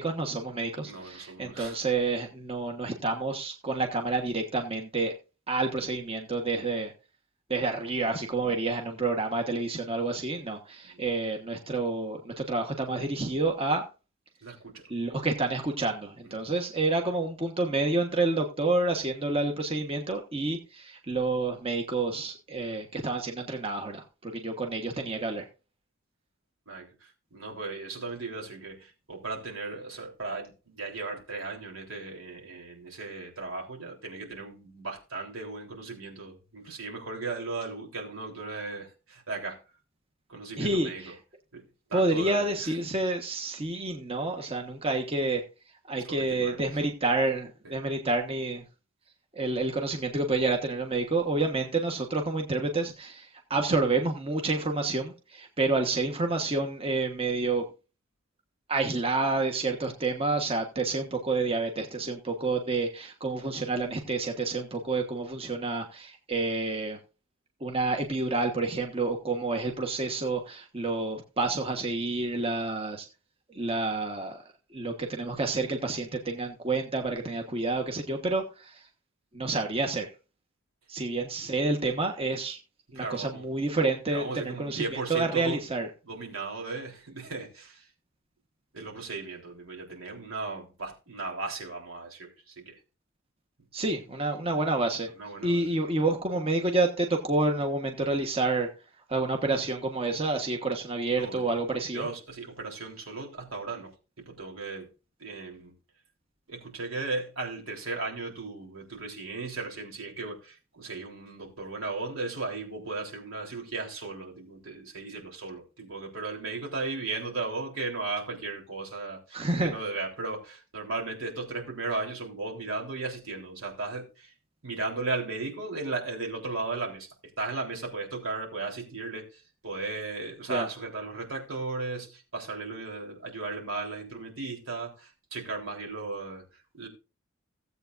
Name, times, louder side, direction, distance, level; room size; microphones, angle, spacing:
voice 1, 0.0-5.1 5.5-6.9 7.5-13.8 14.9-25.5 40.6-41.1 41.9-45.4 45.9-48.6 49.3-57.7 58.7-67.0 67.6-73.1 73.5-74.4 74.7-78.8 79.3-80.1 80.9-82.6 82.9-85.9 93.7-95.1 95.4-98.7 99.1-102.1 119.3-119.7 130.5-130.7, right 3 dB, 30° right, 1.3 m, -29 dB
voice 2, 0.8-1.8 8.0-8.6 10.8-11.0 14.4-14.9 26.7-39.6 40.3-41.2 41.5-42.7 46.1-46.6 83.0-83.5 84.1-85.6 86.0-87.9 88.7-92.8 95.2-95.7 101.2-101.5 101.9-104.9 105.2-105.7 106.5-124.3 124.6-127.1 127.4-136.9, right 3 dB, 80° right, 3.7 m, -36 dB
17.0 x 8.2 x 2.6 m
head